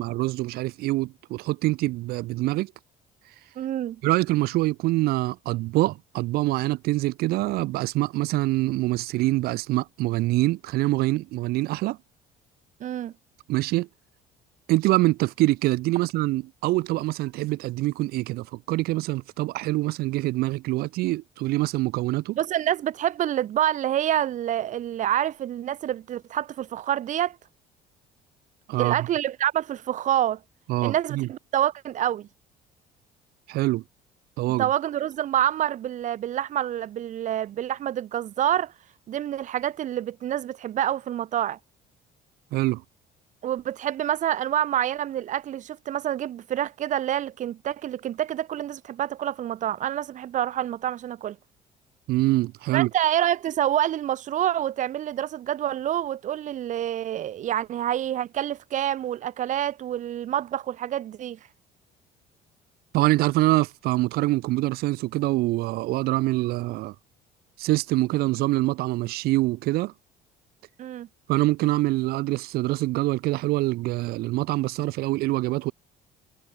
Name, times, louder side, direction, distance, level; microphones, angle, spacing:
voice 1, 0.0-2.7 4.0-12.0 13.5-13.9 14.7-22.4 28.7-29.1 30.7-31.3 33.5-33.8 34.4-34.7 42.5-42.8 52.1-52.9 62.9-66.9 67.6-69.9 71.3-75.7, right 18 dB, 70° right, 0.5 m, -25 dB
voice 2, 3.6-4.0 12.8-13.1 22.3-27.4 28.8-30.4 30.8-32.3 34.6-38.7 39.1-41.6 43.4-51.4 52.7-61.4 70.8-71.1, right 11 dB, 50° right, 1.2 m, -27 dB
cardioid pair, 130°, 17 cm